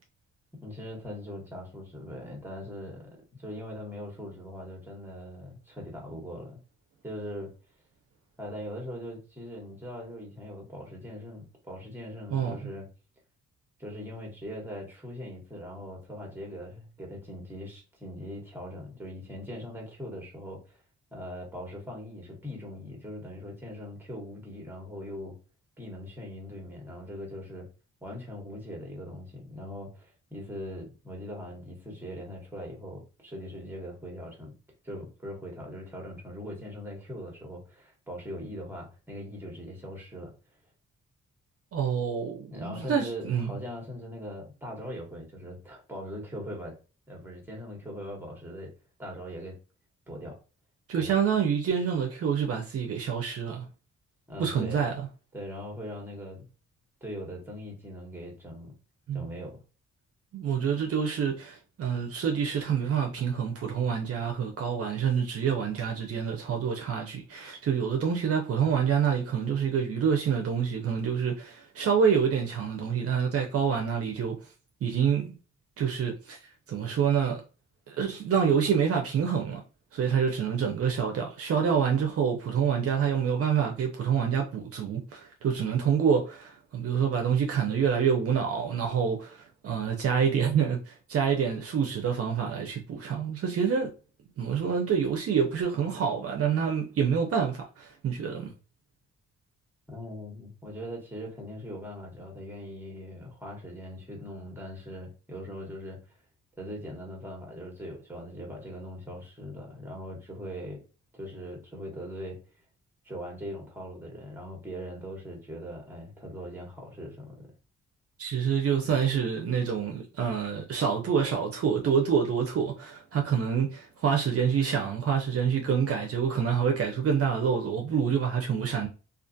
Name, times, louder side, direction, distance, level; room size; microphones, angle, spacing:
voice 1, 0.6-6.6 7.0-7.5 8.4-12.9 13.8-20.8 21.1-25.3 25.8-27.7 28.0-34.5 34.8-40.3 42.5-46.7 47.1-48.7 49.0-49.5 50.1-50.4 51.0-51.2 54.3-54.8 55.3-56.5 57.0-58.7 59.1-59.6 99.9-106.1 106.6-110.8 111.1-112.4 113.0-117.5 118.8-119.0, equal, 5° right, 1.1 m, -41 dB
voice 2, 41.7-43.5 50.9-53.7 54.4-54.9 59.1-59.2 60.3-74.4 74.8-75.3 75.8-76.4 76.7-77.4 77.9-79.6 79.9-93.9 94.4-98.5 118.2-128.9, right 7 dB, 55° right, 0.5 m, -27 dB
2.4 x 2.4 x 2.5 m
cardioid pair, 100°, 29 cm